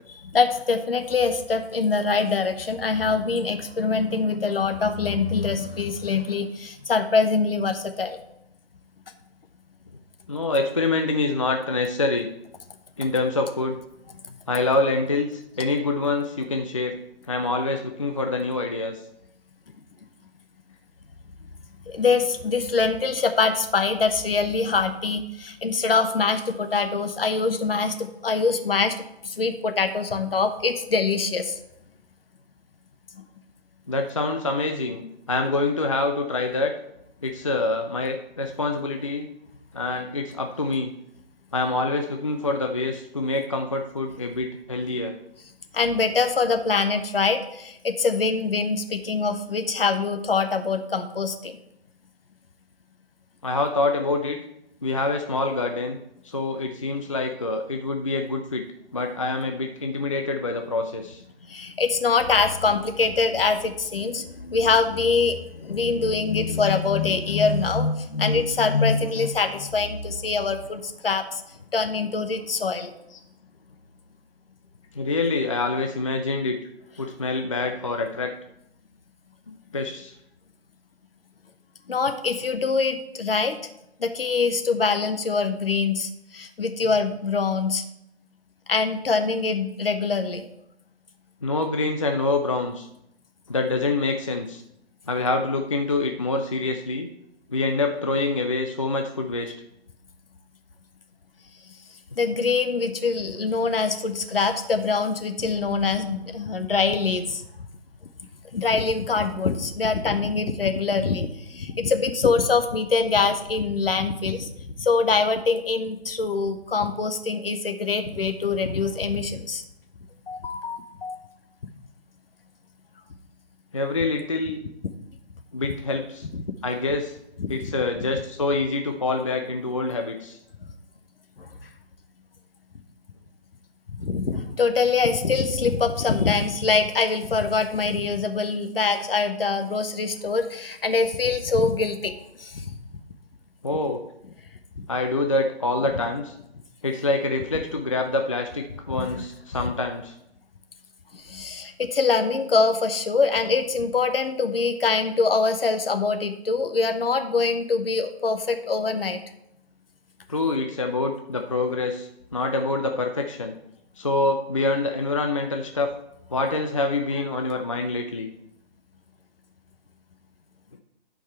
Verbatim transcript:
That's definitely a step in the right direction. I have been experimenting with a lot of lentil recipes lately, surprisingly versatile. No, experimenting is not necessary in terms of food. I love lentils. Any good ones you can share. I am always looking for the new ideas. There's this lentil shepherd's pie that's really hearty. Instead of mashed potatoes, I used mashed I used mashed sweet potatoes on top. It's delicious. That sounds amazing. I am going to have to try that. It's uh, my responsibility and it's up to me. I am always looking for the ways to make comfort food a bit healthier. And better for the planet, right? It's a win-win. Speaking of which, have you thought about composting? I have thought about it. We have a small garden, so it seems like uh, it would be a good fit, but I am a bit intimidated by the process. It's not as complicated as it seems. We have be, been doing it for about a year now, and it's surprisingly satisfying to see our food scraps turn into rich soil. Really, I always imagined it would smell bad or attract pests. Not if you do it right. The key is to balance your greens with your browns and turning it regularly. No greens and no browns. That doesn't make sense. I will have to look into it more seriously. We end up throwing away so much food waste. The green, which will known as food scraps, the browns, which will known as uh, dry leaves, dry leaf cardboards. They are turning it regularly. It's a big source of methane gas in landfills. So diverting in through composting is a great way to reduce emissions. Every little bit helps. I guess it's uh, just so easy to fall back into old habits. Totally, I still slip up sometimes. Like I will forgot my reusable bags at the grocery store, and I feel so guilty. Oh, I do that all the times. It's like a reflex to grab the plastic ones sometimes. It's a learning curve for sure, and it's important to be kind to ourselves about it too. We are not going to be perfect overnight. True, it's about the progress, not about the perfection. So, beyond the environmental stuff, what else have you been on your mind lately?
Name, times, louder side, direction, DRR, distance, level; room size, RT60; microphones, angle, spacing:
voice 1, 0.3-8.2 14.3-14.4 21.9-29.0 29.2-31.6 45.7-51.6 61.4-71.4 71.7-72.9 81.9-83.6 84.0-87.8 88.7-90.5 102.2-107.5 108.5-119.6 120.3-121.2 126.3-126.4 127.4-127.7 131.4-131.7 133.9-142.8 144.8-144.9 149.0-149.2 149.6-149.7 151.1-159.2 167.3-167.4, left 4 dB, 60° left, 8 dB, 1.0 m, -24 dB
voice 2, 10.3-12.3 13.0-13.8 14.5-17.0 17.3-18.9 33.9-36.7 37.2-39.3 39.7-40.9 41.5-45.1 53.4-54.4 54.8-56.0 56.2-58.6 58.9-61.2 73.1-73.2 75.0-76.6 77.0-78.3 79.5-80.2 91.4-92.9 93.5-94.6 95.1-97.1 97.5-99.5 123.7-124.6 125.5-126.3 126.6-127.2 127.5-130.4 143.6-144.0 144.9-146.3 146.8-150.1 160.3-163.6 164.0-165.9 166.3-168.3, left 3 dB, 30° left, 4 dB, 0.4 m, -26 dB
12.0 x 4.7 x 4.4 m, 0.82 s
figure-of-eight pair, 150°, 33 cm